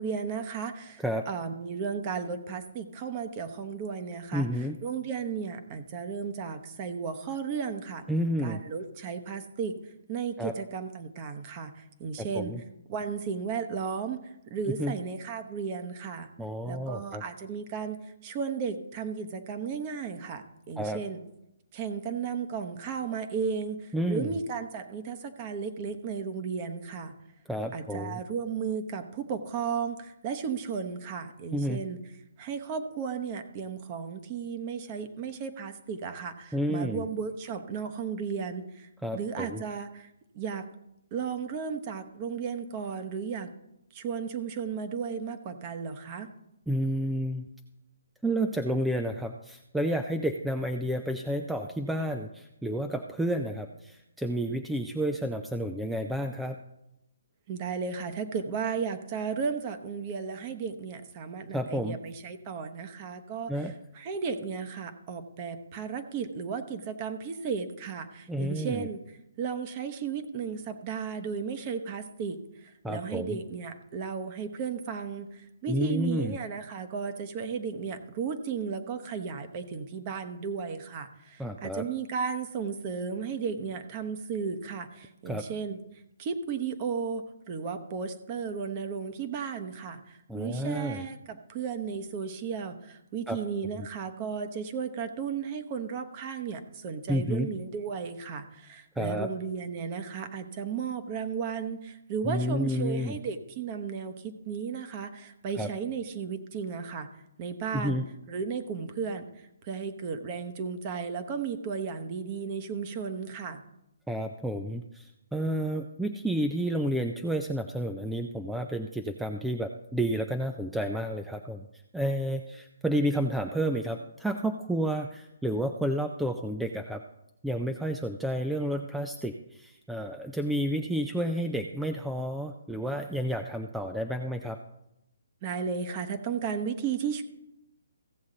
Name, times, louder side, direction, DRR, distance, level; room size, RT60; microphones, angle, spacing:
voice 1, 0.0-4.5 4.8-8.0 8.4-12.6 12.9-16.3 16.7-21.2 21.7-27.1 27.7-32.0 32.4-40.7 41.1-43.5 43.9-46.3 57.5-69.0 69.4-85.8 86.2-107.1 107.4-108.0 108.3-109.3 109.6-113.6 135.4-137.2, right 6 dB, 25° right, 7 dB, 0.9 m, -34 dB
voice 2, 4.3-4.8 8.1-8.6 10.4-10.5 12.2-12.6 14.7-15.0 16.4-17.2 20.8-21.0 23.9-24.3 27.5-28.2 31.5-31.8 36.5-37.1 39.0-39.6 46.7-47.5 48.2-56.6 61.5-62.0 63.5-63.7 68.3-68.9 72.8-73.4 75.7-76.4 81.4-81.8 85.3-85.4 90.3-91.1 93.3-93.4 93.7-93.9 97.1-97.5 99.0-99.3 102.2-103.2 105.6-105.7 107.7-108.0 114.1-121.7 121.9-127.0 127.4-134.6, equal, 5° right, 5 dB, 0.4 m, -30 dB
15.5 x 7.2 x 3.9 m, 0.86 s
hypercardioid pair, 160°, 0 cm